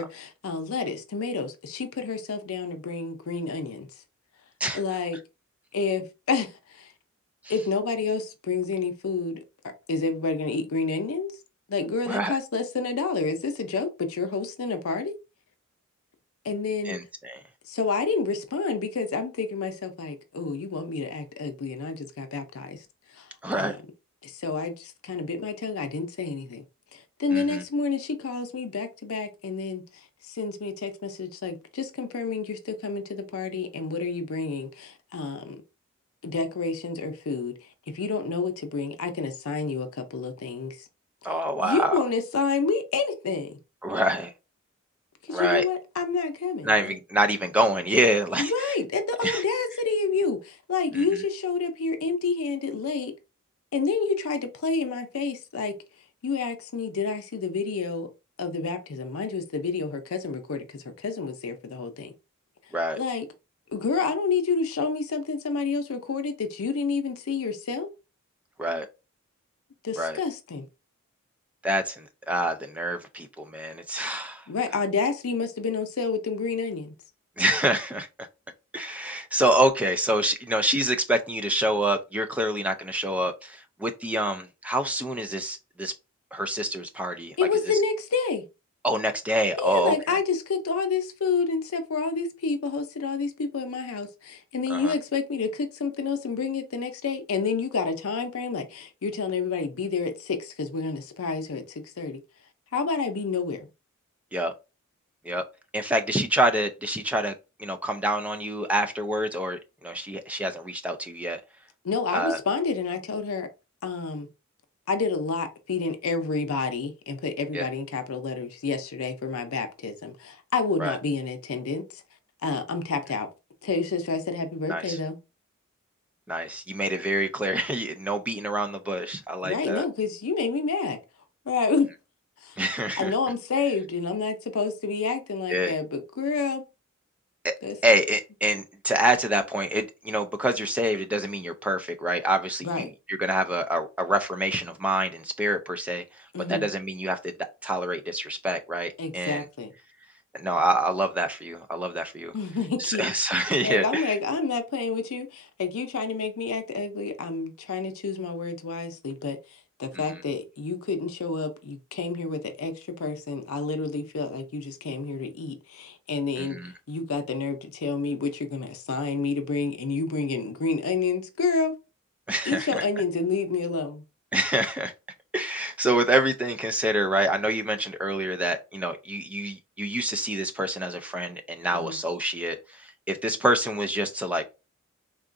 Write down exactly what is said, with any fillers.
uh, lettuce, tomatoes. She put herself down to bring green onions. Like, if if nobody else brings any food, are- is everybody gonna eat green onions? Like, girl, that Right. costs less than a dollar. Is this a joke? But you're hosting a party? And then, Insane. so I didn't respond because I'm thinking to myself, like, oh, you want me to act ugly, and I just got baptized. Right. Um, so I just kind of bit my tongue. I didn't say anything. Then the Mm-hmm. next morning, she calls me back to back and then sends me a text message like, just confirming you're still coming to the party and what are you bringing? Um, decorations or food. If you don't know what to bring, I can assign you a couple of things. Oh You wow. won't assign me anything Right. because you know Right. what? I'm not coming. Not even not even going. Yeah. Like. Right. And the audacity of you. Like, you hmm just showed up here empty handed late, and then you tried to play in my face. Like, you asked me, did I see the video of the baptism? Mind you, it's the video her cousin recorded because her cousin was there for the whole thing. Right. Like, girl, I don't need you to show me something somebody else recorded that you didn't even see yourself. Right. Right. Disgusting. That's an, uh the nerve of people, man. It's Right. Audacity must have been on sale with them green onions. so okay. So she, you know she's expecting you to show up. You're clearly not going to show up. With the um, how soon is this this her sister's party? It Like, is was the this? next day. Oh, next day. Yeah, Oh, like okay. I just cooked all this food and stuff for all these people, hosted all these people at my house, and then Uh you huh. expect me to cook something else and bring it the next day, and then you got a time frame like you're telling everybody be there at six because we're gonna surprise her at six thirty. How about I be nowhere? Yep. Yep. In fact, did she try to did she try to you know come down on you afterwards, or you know she she hasn't reached out to you yet? No, I Uh. responded and I told her, um, I did a lot feeding everybody and put Yeah. everybody in capital letters yesterday for my baptism. I will Right. not be in attendance. Uh, I'm tapped out. Tell your sister I said happy birthday Nice. though. Nice. You made it very clear. You- no beating around the bush. I like Right, that. no, because you made me mad. Right. I know I'm saved and I'm not supposed to be acting like Yeah. that, but girl, that's Hey, it, and to add to that point, it you know because you're saved, it doesn't mean you're perfect, right? Obviously, you right. you're gonna have a, a, a reformation of mind and spirit per se, but that hmm doesn't mean you have to d- tolerate disrespect, right? And Exactly. no, I, I love that for you. I love that for you. Thank So, you. so Like yeah, I'm like, I'm not playing with you. Like you trying to make me act ugly. I'm trying to choose my words wisely. But the fact hmm that you couldn't show up, you came here with an extra person. I literally felt like you just came here to eat. And then hmm you got the nerve to tell me what you're gonna assign me to bring, and you bring in green onions. Girl, eat your onions and leave me alone. So with everything considered, right? I know you mentioned earlier that you know you you you used to see this person as a friend and now hmm associate. If this person was just to like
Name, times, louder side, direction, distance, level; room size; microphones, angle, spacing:
voice 1, 0.0-3.9 4.7-5.2 5.7-6.9 7.5-11.3 11.7-15.1 16.4-17.0 17.7-23.8 24.2-26.6 26.9-35.6 36.2-37.5 37.9-40.9 41.2-43.6 45.2-47.0 48.4-53.1 53.7-55.8 56.2-58.1 58.4-62.1 62.9-63.3 63.7-67.9 69.8-70.7 74.5-76.9 87.4-88.4 89.6-102.2 102.7-103.7 111.8-113.5 113.8-114.3 114.9-122.0 122.4-123.3 123.6-125.2 129.4-131.0 131.5-131.9 132.4-132.6 133.0-136.6 137.6-137.8 142.6-142.9 146.3-146.7 149.0-149.7 152.3-153.1 153.6-171.8 172.5-174.0 181.7-182.0, left 4 dB, 85° left, 0.6 m, -29 dB
voice 2, 16.9-17.4 23.4-23.8 27.3-27.6 41.2-42.0 43.8-44.3 45.3-45.6 46.6-48.5 49.2-49.4 50.9-51.0 62.7-63.0 68.6-68.9 70.0-70.2 71.6-74.4 77.4-78.1 78.7-85.9 86.3-87.4 88.8-89.9 94.7-94.9 104.3-104.5 105.2-105.4 105.7-107.3 107.6-111.4 112.1-112.4 117.5-117.7 120.8-121.0 124.7-125.0 126.3-129.8 132.6-133.1 135.5-135.7 137.4-137.5 137.8-146.0 146.5-147.3 147.6-149.4 150.3-152.3 152.8-154.1 166.4-166.7 172.3-172.8 174.3-174.9 175.3-184.4, right 1 dB, 5° right, 0.3 m, -26 dB
3.6 x 2.3 x 2.5 m
head